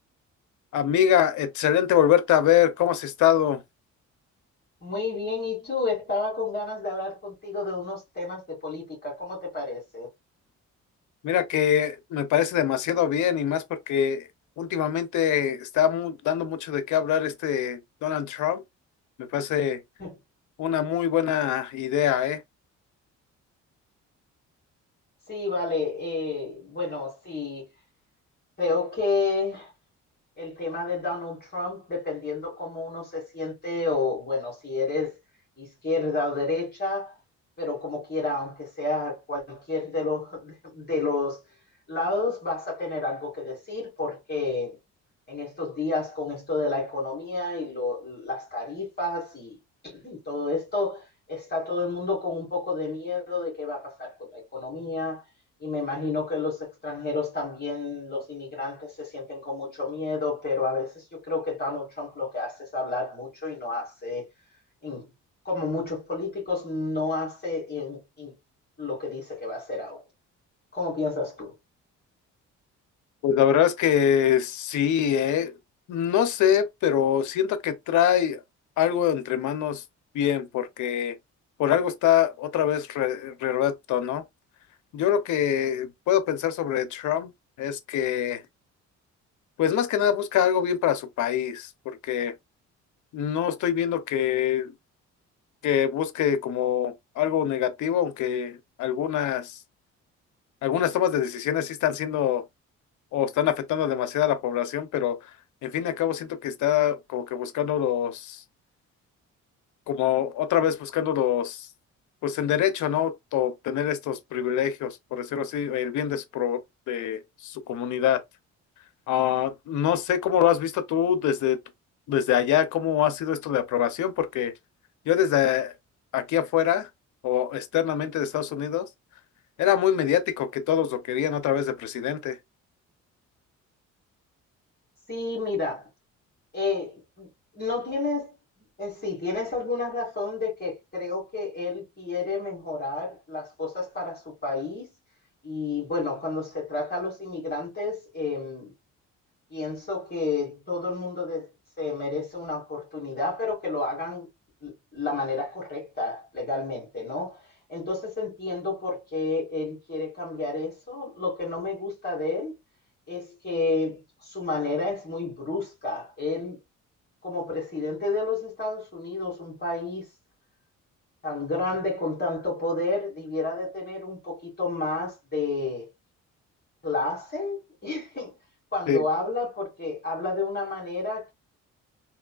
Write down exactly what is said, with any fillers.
Amiga, excelente volverte a ver. ¿Cómo has estado? Muy bien, ¿y tú? Estaba con ganas de hablar contigo de unos temas de política. ¿Cómo te parece? Mira que me parece demasiado bien y más porque últimamente está mu- dando mucho de qué hablar este Donald Trump. Me parece una muy buena idea, ¿eh? Sí, vale. eh, bueno, sí, creo que el tema de Donald Trump, dependiendo cómo uno se siente o, bueno, si eres izquierda o derecha, pero como quiera, aunque sea cualquier de los, de los lados, vas a tener algo que decir porque en estos días con esto de la economía y lo, las tarifas y, y todo esto, está todo el mundo con un poco de miedo de qué va a pasar con la economía, y me imagino que los extranjeros también, los inmigrantes se sienten con mucho miedo, pero a veces yo creo que Donald Trump lo que hace es hablar mucho y no hace, en, como muchos políticos, no hace en, en lo que dice que va a hacer ahora. ¿Cómo piensas tú? Pues la verdad es que sí, ¿eh? No sé, pero siento que trae algo entre manos bien porque por algo está otra vez re reelecto, ¿no? Yo lo que puedo pensar sobre Trump es que pues más que nada busca algo bien para su país, porque no estoy viendo que, que busque como algo negativo, aunque algunas, algunas tomas de decisiones sí están siendo o están afectando demasiado a la población, pero en fin y al cabo siento que está como que buscando los, como otra vez buscando los, pues en derecho, ¿no? To- tener estos privilegios, por decirlo así, el bien de su, pro- de su comunidad. Ah, no sé cómo lo has visto tú desde, tu- desde allá, cómo ha sido esto de aprobación, porque yo desde aquí afuera o externamente de Estados Unidos, era muy mediático que todos lo querían otra vez de presidente. Sí, mira, eh, no tienes, eh, sí, tienes alguna razón de que creo que él quiere mejorar las cosas para su país. Y bueno, cuando se trata a los inmigrantes, eh, pienso que todo el mundo de- se merece una oportunidad, pero que lo hagan la manera correcta legalmente, ¿no? Entonces entiendo por qué él quiere cambiar eso. Lo que no me gusta de él es que su manera es muy brusca. Él, como presidente de los Estados Unidos, un país tan grande con tanto poder, debiera de tener un poquito más de clase cuando Sí. habla, porque habla de una manera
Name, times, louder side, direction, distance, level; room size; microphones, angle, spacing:
voice 1, 0.7-3.6 11.2-14.3 14.6-18.6 19.2-19.8 20.6-22.4 73.2-75.5 75.9-78.4 78.8-79.8 80.1-81.1 81.6-84.2 84.9-87.3 87.6-88.4 89.6-92.3 93.1-94.7 95.6-99.6 100.6-102.4 103.1-105.2 105.6-108.4 109.9-111.7 112.2-116.6 116.9-118.2 119.1-121.6 122.1-124.5 125.1-125.7 126.1-126.9 127.2-128.9 129.6-132.4 178.9-179.0, left 10 dB, 75° left, 0.7 m, -24 dB
voice 2, 4.8-10.1 20.0-20.1 20.8-20.9 25.3-27.6 28.6-29.7 30.4-35.1 35.6-37.2 37.6-41.4 41.9-44.8 45.3-49.6 49.8-55.2 55.6-64.2 64.8-65.1 65.4-68.3 68.8-70.0 70.7-71.5 135.1-135.9 136.5-137.3 137.5-138.3 138.8-144.9 145.4-148.7 149.5-151.5 151.8-154.3 154.6-157.4 157.7-162.6 163.1-166.6 167.2-170.1 171.2-175.9 176.8-178.3 178.7-181.3, left 3 dB, 30° left, 2.4 m, -30 dB
3.6 x 2.9 x 2.3 m
cardioid pair, 90°, 30 cm